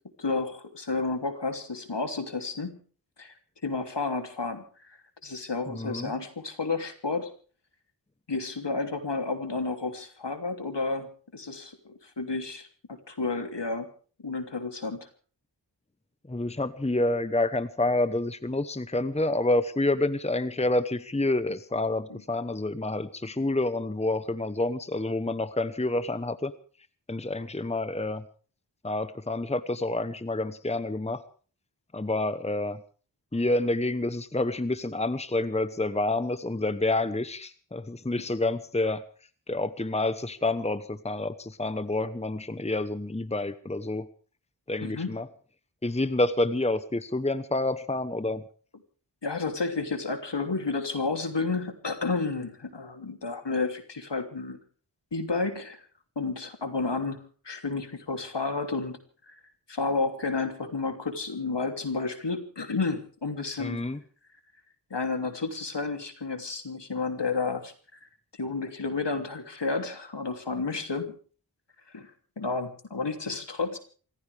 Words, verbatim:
Ob du auch selber mal Bock hast, das mal auszutesten. Thema Fahrradfahren. Das ist ja auch ein sehr, sehr Mhm. anspruchsvoller Sport. Gehst du da einfach mal ab und an auch aufs Fahrrad oder ist es für dich aktuell eher uninteressant? Also ich habe hier gar kein Fahrrad, das ich benutzen könnte, aber früher bin ich eigentlich relativ viel Fahrrad gefahren, also immer halt zur Schule und wo auch immer sonst, also wo man noch keinen Führerschein hatte, bin ich eigentlich immer äh, Fahrrad gefahren. Ich habe das auch eigentlich immer ganz gerne gemacht, aber äh, hier in der Gegend ist es, glaube ich, ein bisschen anstrengend, weil es sehr warm ist und sehr bergig. Das ist nicht so ganz der, der optimalste Standort für Fahrrad zu fahren. Da braucht man schon eher so ein E-Bike oder so, denke ich Mhm. mal. Wie sieht denn das bei dir aus? Gehst du gern Fahrrad fahren oder? Ja, tatsächlich jetzt aktuell, wo ich wieder zu Hause bin, ähm, da haben wir effektiv halt ein E-Bike und ab und an schwinge ich mich aufs Fahrrad und fahre auch gerne einfach nur mal kurz in den Wald zum Beispiel, um ein bisschen Mhm. ja, in der Natur zu sein. Ich bin jetzt nicht jemand, der da die hundert Kilometer am Tag fährt oder fahren möchte. Genau, aber nichtsdestotrotz.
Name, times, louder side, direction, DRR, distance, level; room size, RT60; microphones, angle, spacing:
voice 1, 0.2-2.8 3.2-3.3 3.6-7.3 8.3-11.1 11.3-13.9 14.2-15.0 44.8-45.2 49.2-54.6 55.1-55.8 56.2-57.2 57.4-59.0 59.3-59.4 59.7-63.8 64.9-67.7 68.4-71.1 71.9-72.1 72.4-73.8, left 3 dB, 80° left, 7 dB, 3.0 m, -31 dB
voice 2, 5.7-6.1 16.3-26.5 27.1-28.2 28.8-31.2 31.9-32.8 33.3-39.0 39.5-44.1 44.7-45.3 45.8-48.4 63.6-64.0, left 2 dB, 15° left, 13 dB, 1.0 m, -28 dB
27.5 x 15.0 x 3.4 m, 0.41 s
wide cardioid pair, 45°, 41 cm